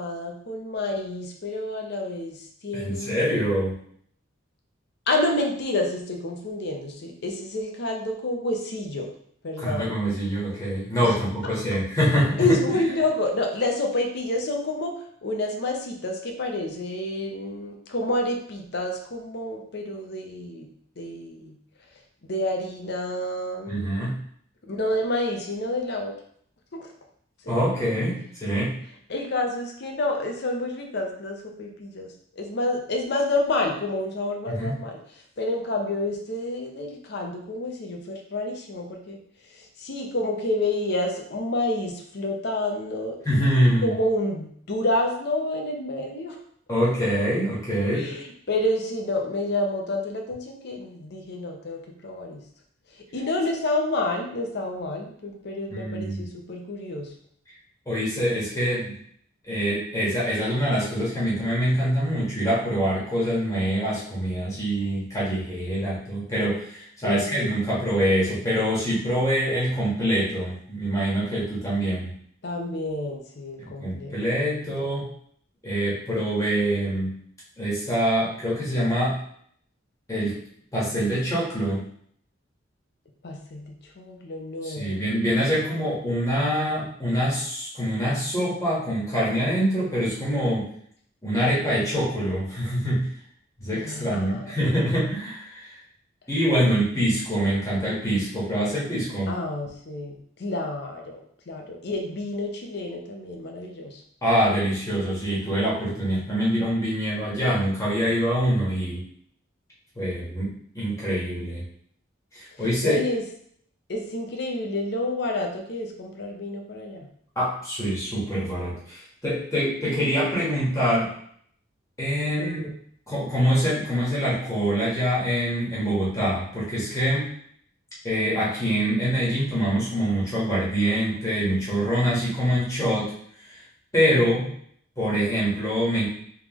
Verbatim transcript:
con maíz, pero a la vez ¿En tiene... serio? Ah, no, mentiras, estoy confundiendo. estoy- Ese es el caldo con huesillo, Caldo ¿verdad? con huesillo, ok. No, tampoco sé. Es muy loco. No, las sopaipillas son como unas masitas que parecen como arepitas, como, pero de, de, de harina, Ujú. no de maíz, sino de la otra. Se me Ok, olvidó. sí. El caso es que no, eh, son muy ricas las sopaipillas. Es más, es más normal, como un sabor más Ujú. normal. Pero en cambio este de- del caldo con huesillo fue rarísimo porque sí, como que veías un maíz flotando y Ujú. como un durazno en el medio. Ok, ok. Pero sí, no, me llamó tanto la atención que dije, no, tengo que probar esto. Y no, no estaba mal, no estaba mal, pe- pero me pareció Mm. súper curioso. Oíste, es que eh, esa, esa es una de las cosas que a mí también me encanta mucho, ir a probar cosas nuevas, comida así callejera, todo. Pero, ¿sabes qué? Ujú. Nunca probé eso, pero sí probé el completo. Me imagino que tú también. También, sí, el El completo. completo. Eh, probé mm, esta, creo que se llama el pastel de choclo. Pastel de choclo, Sí, no. viene, viene a ser como una, una, s- como una sopa con carne adentro, pero es como una arepa de chocolo. Es extraño. Y bueno, el pisco, me encanta el pisco. ¿Probaste el pisco? Ah, sí, claro, claro. Y el vino chileno también, maravilloso. Ah, delicioso, sí. Tuve la oportunidad también de ir a un viñedo allá. Nunca había ido a uno y fue un- increíble. No, y Oíste, es, es increíble lo barato que es comprar vino para allá. ah, soy súper barato. Te, te, te quería preguntar. Em, Ujú. co- ¿cómo es el, cómo es el alcohol allá en, en Bogotá? Porque es que eh, aquí en, en Medellín tomamos como mucho aguardiente, mucho ron, así como en shot, pero, por ejemplo, me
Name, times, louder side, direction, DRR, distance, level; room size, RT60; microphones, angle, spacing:
voice 1, 0.0-3.3 5.1-9.1 9.4-9.9 11.0-11.2 12.4-14.9 15.2-20.7 21.0-21.5 22.3-23.9 24.7-26.1 26.7-26.9 27.4-27.9 29.1-35.0 35.4-39.2 39.5-43.5 43.8-46.4 47.9-52.5 53.1-57.1 67.0-67.5 72.4-74.2 83.2-85.0 93.7-94.4 99.3-101.2 101.5-104.0 112.8-113.2 113.9-117.1 122.4-122.7 134.1-134.5, left 2 dB, 60° left, 2 dB, 0.7 m, -29 dB
voice 2, 2.7-3.8 9.6-12.6 23.7-24.2 27.5-28.8 34.5-34.7 43.2-43.9 46.7-48.0 55.7-56.3 57.9-58.9 59.4-72.1 73.6-75.1 75.6-77.1 77.6-79.2 80.1-80.4 80.7-81.8 84.6-90.7 91.2-93.0 93.6-95.7 96.3-99.3 104.2-109.0 109.9-111.6 112.3-113.0 117.3-121.1 122.0-122.6 123.1-127.3 128.0-133.1 133.5-133.6 133.9-134.5 135.0-136.0, equal, 15° left, -7 dB, 1.4 m, -25 dB
3.6 x 3.2 x 3.0 m, 0.63 s
head